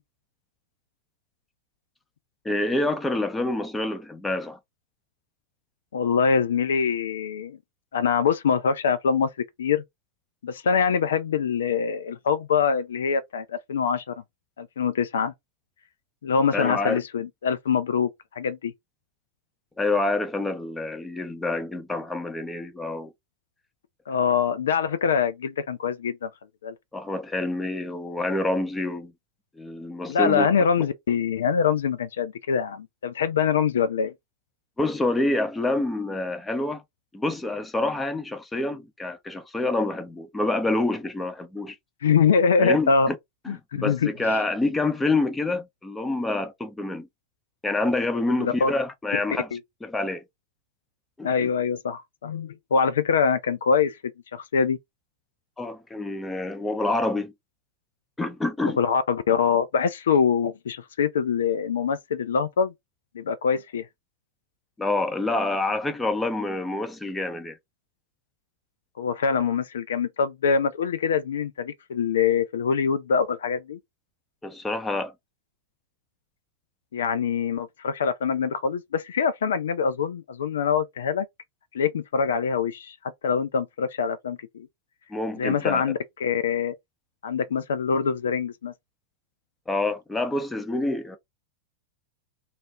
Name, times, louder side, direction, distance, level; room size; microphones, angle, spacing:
voice 1, 2.4-4.6 16.5-17.0 19.8-23.1 26.9-29.1 29.6-30.5 34.8-36.8 37.1-41.8 42.6-43.2 43.5-47.1 47.6-50.2 51.2-51.5 55.6-57.3 58.2-58.8 64.8-67.6 74.4-75.1 85.1-85.8 89.7-91.2, left 2 dB, 10° left, 0.6 m, -27 dB
voice 2, 5.9-7.6 7.9-9.3 9.6-9.8 10.4-14.1 14.6-15.3 16.2-18.1 18.4-18.7 24.1-26.3 26.6-26.7 30.1-34.1 42.0-43.1 43.5-44.1 48.4-48.7 49.5-49.6 51.2-54.0 54.3-54.8 58.8-62.7 63.1-63.9 69.0-73.8 76.9-81.3 81.7-83.0 83.2-84.7 85.4-86.7 87.2-88.7, left 6 dB, 70° left, 0.3 m, -24 dB
2.4 x 2.0 x 3.3 m
figure-of-eight pair, 90°, 0 cm